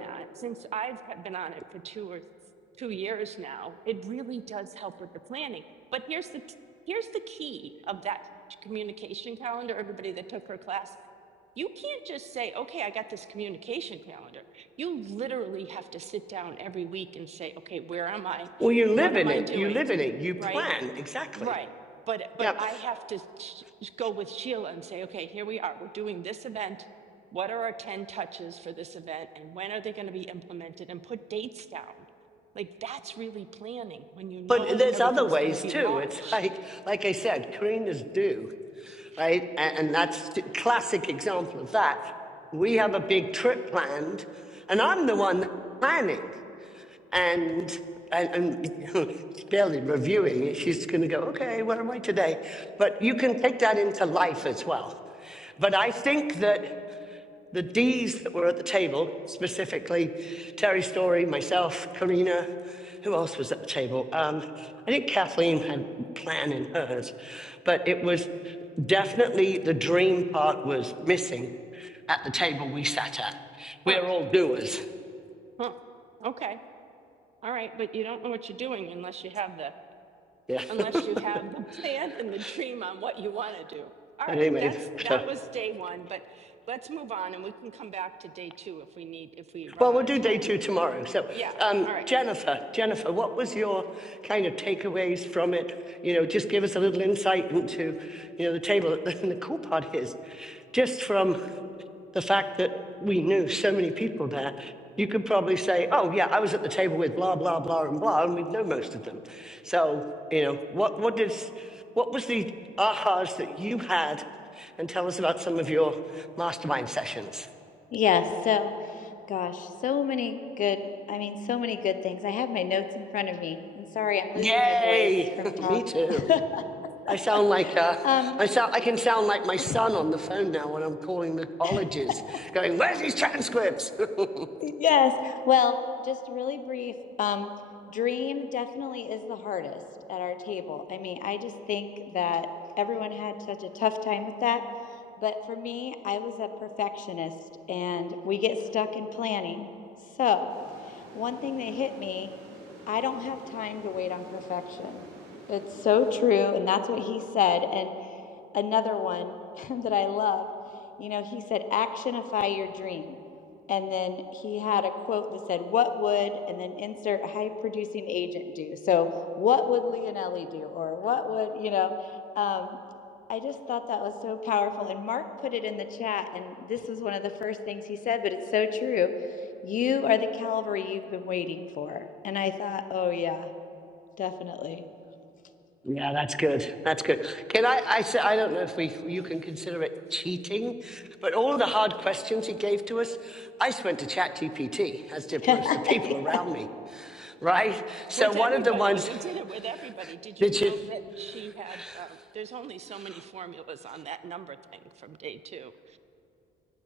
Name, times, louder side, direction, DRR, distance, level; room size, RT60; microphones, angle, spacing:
voice 1, 0.0-2.2 2.8-5.6 5.9-6.3 6.9-8.3 8.6-10.9 11.6-18.5 19.0-19.9 20.4-20.7 21.3-21.7 22.1-26.8 27.3-31.9 32.5-36.4 38.9-39.2 73.9-74.0 75.6-75.8 76.2-76.6 77.4-79.7 80.7-83.9 84.2-84.7 85.0-90.4 91.3-91.6 91.8-92.0 198.2-206.0, right 8 dB, 40° right, 15 dB, 0.5 m, -36 dB
voice 2, 18.6-21.5 22.4-22.5 34.5-36.1 36.3-38.5 38.8-42.0 42.5-44.2 44.7-45.5 45.8-46.3 47.1-47.8 48.1-49.1 49.5-54.9 55.2-56.7 57.5-65.8 66.2-74.9 80.5-80.7 82.4-82.5 84.3-85.2 89.8-101.5 102.1-102.7 103.0-104.7 105.0-110.0 110.3-112.5 112.8-114.2 114.6-117.5 124.4-125.3 125.6-126.2 127.1-128.0 128.4-132.1 132.5-134.5 185.8-195.6 195.9-196.7 196.9-199.1 200.4-200.8 201.7-202.0 203.1-203.2, equal, 5° right, 11 dB, 0.7 m, -27 dB
voice 3, 117.9-125.1 125.4-125.8 126.1-128.3 129.7-129.8 131.6-131.8 132.9-133.0 134.6-135.8 136.0-137.5 137.9-139.8 140.1-142.5 142.8-144.6 145.2-147.3 147.7-149.7 150.2-150.5 150.9-152.3 152.9-155.0 155.5-157.9 158.5-160.5 161.0-163.2 163.7-169.1 169.4-172.8 173.3-179.1 179.6-183.5 184.2-184.8 195.4-196.1, left 8 dB, 50° left, 11 dB, 0.9 m, -28 dB
sound 1, 150.5-156.2, right 1 dB, 90° right, 4.8 m, -47 dB
15.0 x 12.0 x 8.0 m, 2.7 s
cardioid pair, 110°, 17 cm